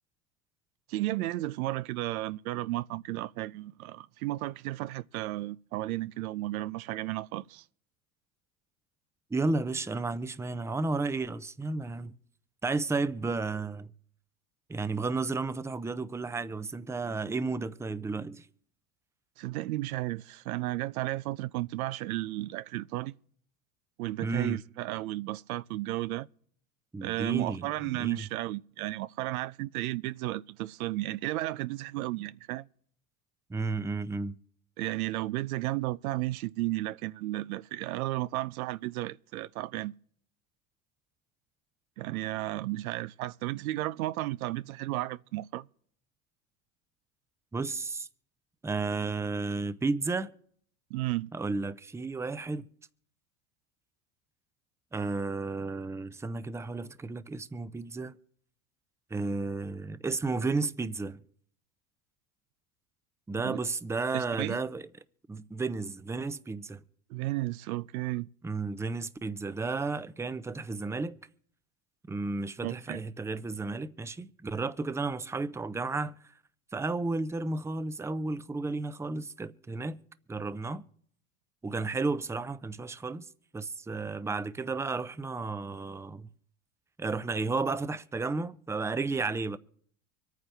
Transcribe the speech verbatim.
تيجي يا ابني ننزل في مرة كده نجرب مطعم كده أو حاجة. آه، في مطاعم كتير فتحت آه، حوالينا كده وما جربناش حاجة منها خالص. يلا يا باشا، انا ما عنديش مانع، وانا ورايا ايه اصلا؟ يلا يا عم. انت عايز طيب، آه، يعني بغض النظر هم فتحوا جداد وكل حاجه، بس انت ايه مودك طيب دلوقتي؟ صدقني مش عارف، أنا جت عليا فترة كنت بعشق الأكل الإيطالي والبتايز امم بقى والباستات والجو ده. آه، اديني مؤخرا اديني. مش قوي يعني، مؤخرا عارف انت ايه، البيتزا بقت بتفصلني يعني، الا بقى لو كانت بيتزا حلوه قوي يعني فاهم. امم يعني لو بيتزا جامده وبتاع ماشي اديني، لكن ال- ال- في اغلب المطاعم بصراحه البيتزا بقت آه، تعبانه يعني. آه، مش عارف حاسس. طب انت في جربت مطعم بتاع بيتزا حلو عجبك مؤخرا؟ بص، آه بيتزا. امم هقول لك في واحد. آه استنى كده احاول افتكر لك اسمه بيتزا. آه اسمه فينيس بيتزا. ده بص، ده اسمه ايه؟ ده فينيس فينيس بيتزا. فينيس، اوكي. امم فينيس بيتزا ده كان فاتح في الزمالك. مم، مش فاتح في اوكي. اي حته غير في الزمالك. ماشي، جربته كده انا واصحابي بتوع الجامعه في اول ترم خالص، اول خروجه لينا خالص كانت هناك، جربناه وكان حلو بصراحه، ما كانش وحش خالص. بس آه، بعد كده بقى رحنا آه، رحنا ايه، هو بقى فتح في التجمع فبقى رجلي عليه بقى.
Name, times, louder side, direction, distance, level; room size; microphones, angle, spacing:
voice 1, 0.9-7.6 19.4-23.1 24.0-26.3 27.0-32.7 34.8-39.9 42.0-45.7 50.9-51.3 63.4-63.6 64.1-64.6 67.1-68.3 72.6-73.0, right 17 dB, 80° right, 0.5 m, -33 dB
voice 2, 9.3-12.1 12.6-13.9 14.7-18.5 24.2-24.6 26.9-28.3 33.5-34.4 47.5-48.1 48.6-50.3 51.3-52.7 54.9-58.2 59.1-61.2 63.3-64.9 65.3-66.8 68.4-71.2 72.1-76.2 76.7-80.0 80.3-80.8 81.6-83.3 83.5-86.3 87.0-89.6, right 3 dB, 5° right, 0.5 m, -33 dB
25.0 x 9.3 x 3.5 m
hypercardioid pair, 85°, 42 cm